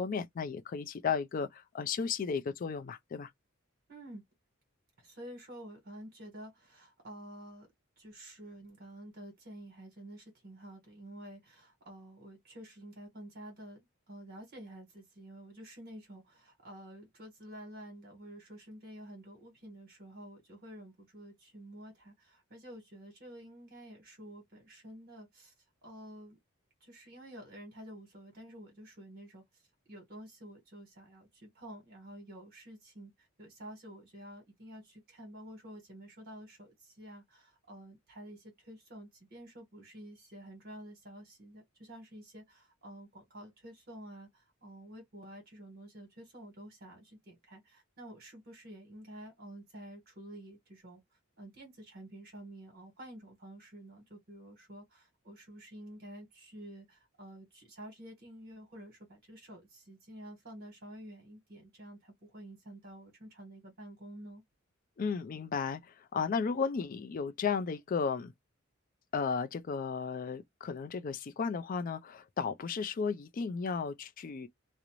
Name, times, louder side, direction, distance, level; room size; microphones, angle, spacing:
voice 1, 0.0-3.3 65.0-68.3 69.1-74.5, left 5 dB, 40° left, 0.3 m, -34 dB
voice 2, 3.9-4.2 5.0-7.7 8.0-25.5 25.8-26.4 26.8-29.6 29.9-51.0 51.4-64.4, right 1 dB, 50° right, 1.2 m, -50 dB
2.5 x 2.0 x 3.0 m
head